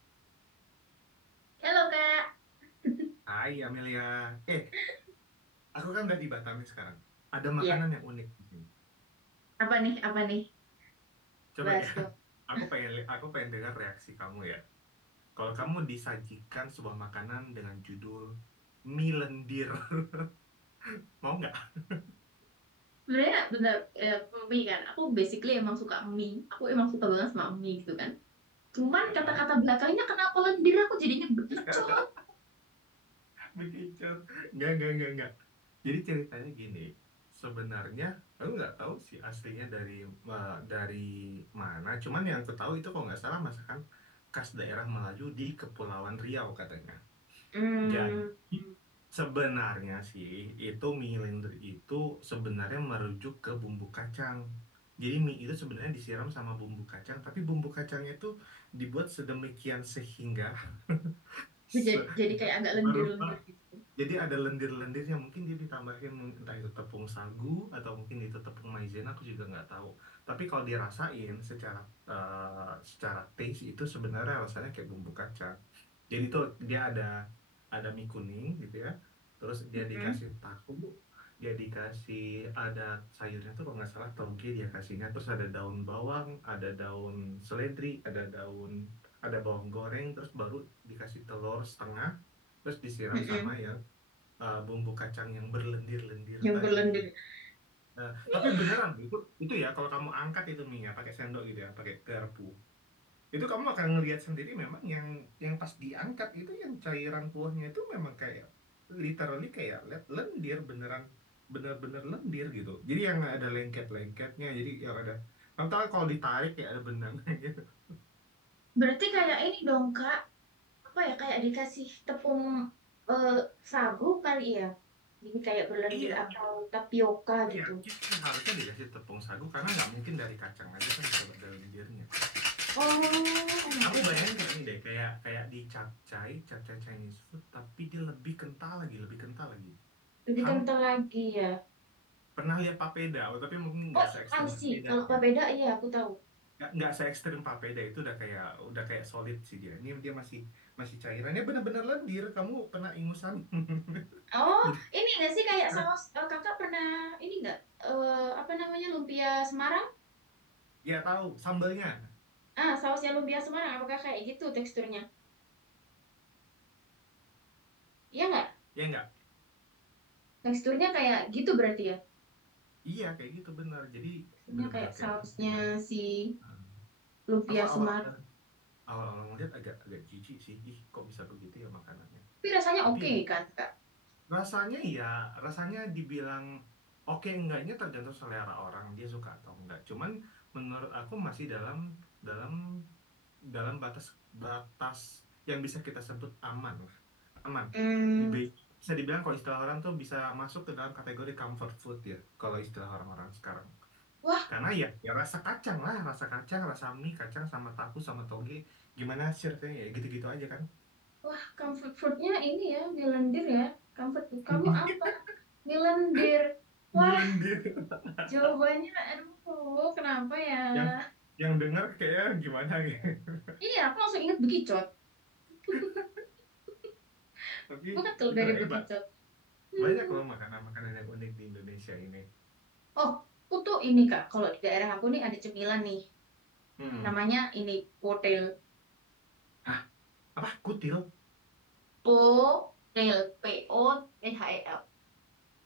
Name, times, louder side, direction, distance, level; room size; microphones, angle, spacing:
voice 1, 1.6-2.3 2.8-3.1 4.7-4.9 7.6-7.8 9.6-10.5 11.6-12.1 12.5-12.6 23.1-28.1 28.7-32.0 47.5-48.3 61.7-63.2 79.9-80.2 93.1-93.5 96.4-97.5 98.3-98.8 118.8-120.2 120.9-122.7 123.1-124.7 125.2-127.8 132.7-134.2 140.3-141.6 143.9-146.2 154.3-159.9 162.6-165.0 168.1-168.5 170.4-172.0 174.5-176.4 177.3-178.0 182.4-183.7 197.7-198.4 204.2-204.5 211.2-215.1 215.7-216.5 216.9-217.3 218.3-221.1 223.6-224.9 225.7-225.9 227.4-227.7 227.9-229.0 229.7-230.2 233.0-233.2 233.5-236.0 237.0-238.5 242.0-242.7 242.9-244.8, right 3 dB, 45° right, 0.8 m, -30 dB
voice 2, 3.3-4.7 5.7-7.0 7.3-8.7 11.5-12.1 12.5-14.6 15.4-18.4 18.8-20.3 20.8-22.1 29.1-29.4 31.5-32.0 33.4-35.3 35.8-36.9 37.4-47.0 47.3-47.4 47.8-48.2 48.5-48.6 49.1-54.6 55.0-61.4 61.7-62.2 62.7-63.4 64.0-75.8 76.1-77.3 77.7-79.0 79.4-88.9 89.2-92.2 92.6-93.8 94.4-97.0 98.0-102.6 103.3-108.5 108.9-111.1 111.5-115.2 115.6-118.0 119.1-119.2 125.9-126.3 127.4-127.7 128.1-132.1 133.8-137.2 137.5-139.7 140.4-140.7 142.4-145.2 146.6-154.1 154.6-154.8 155.7-155.9 160.8-162.1 168.8-169.1 172.8-175.1 175.5-175.7 176.4-176.6 177.5-178.2 178.9-182.2 183.0-183.1 184.3-186.6 187.1-192.9 193.4-195.2 195.5-197.0 197.4-197.7 198.2-198.5 198.8-203.7 204.5-210.7 214.5-215.2 216.1-216.3 216.9-218.5 220.5-221.0 221.4-223.6 225.7-226.1 227.7-228.0 228.4-228.8 229.8-232.3 236.8-237.1 239.6-239.9 240.4-241.1, equal, 85° right, 1.8 m, -37 dB
sound 1, 127.9-128.7 129.6-130.5 130.8-131.6 132.1-134.6, left 1 dB, 15° right, 1.9 m, -33 dB
6.5 x 3.1 x 2.3 m
head